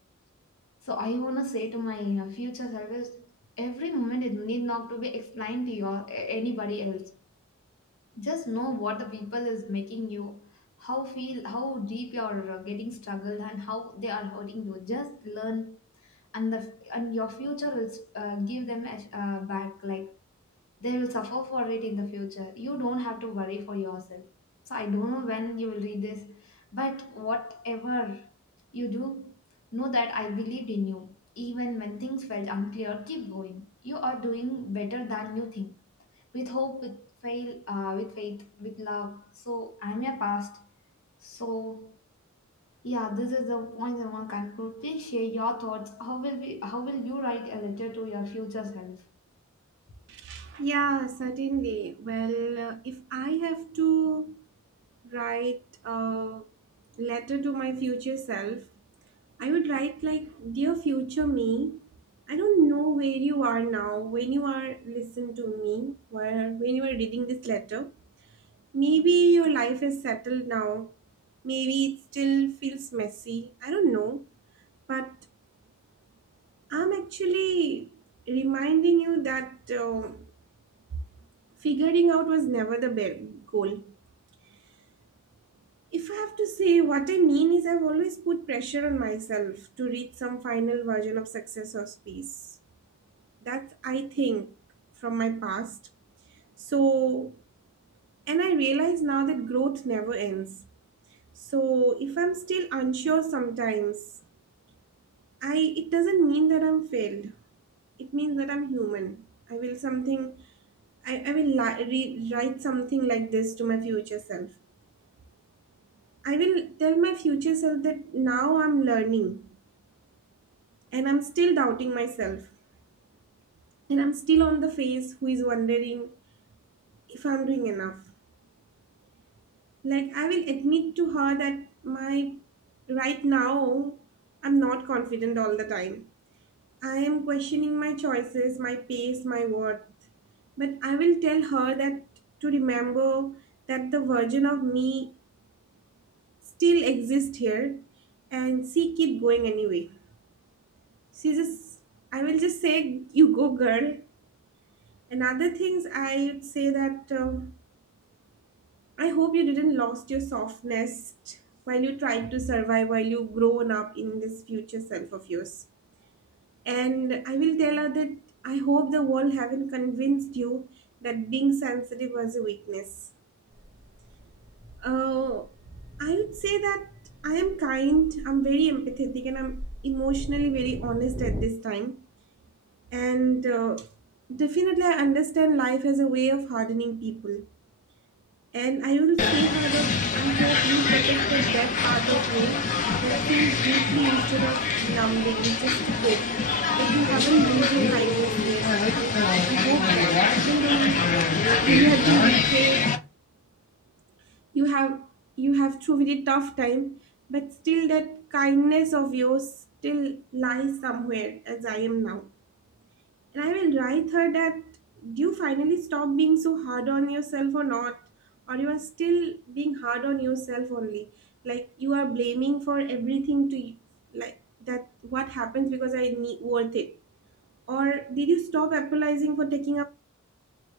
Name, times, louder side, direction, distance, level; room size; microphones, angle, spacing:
voice 1, 0.8-3.3 3.6-7.1 8.1-10.5 10.8-15.8 16.3-20.1 20.8-24.3 24.7-28.3 28.7-29.4 29.7-35.7 36.3-40.6 41.2-41.9 42.8-49.0, left 1 dB, 70° left, 1.0 m, -32 dB
voice 2, 50.1-54.4 55.1-55.6 55.8-56.5 57.0-58.7 59.4-61.9 62.3-67.9 68.7-70.9 71.4-74.2 74.9-75.2 76.7-77.9 78.3-80.2 81.6-83.8 85.9-92.3 93.5-94.5 95.0-95.8 96.6-97.3 98.3-100.6 101.4-104.1 105.4-107.3 108.0-109.2 109.5-110.3 111.0-114.5 116.2-119.5 120.9-122.5 123.9-126.1 127.1-128.0 129.8-132.4 132.9-134.0 134.4-136.0 136.8-139.8 140.6-142.0 142.4-143.4 143.7-145.1 146.6-147.8 148.3-149.9 151.1-151.6 152.1-154.0 155.1-157.5 159.0-161.4 161.7-165.6 166.7-170.7 171.0-172.9 174.8-175.5 176.0-176.9 177.2-182.0 182.9-183.9 184.3-187.4 188.5-192.7 193.0-196.3 196.8-199.2 199.5-201.1 201.6-203.0 204.5-205.1 205.4-207.0 207.3-209.6 209.8-212.3 213.3-214.7 215.0-218.0 218.5-221.1 221.4-223.8 224.1-224.4 224.7-226.9 227.7-229.8, right 5 dB, 55° right, 0.3 m, -26 dB
Thunder, 173.5-181.4, equal, 15° right, 0.7 m, -38 dB
sound 1, 189.2-203.0, left 5 dB, 35° left, 0.4 m, -24 dB
3.5 x 3.0 x 3.0 m
head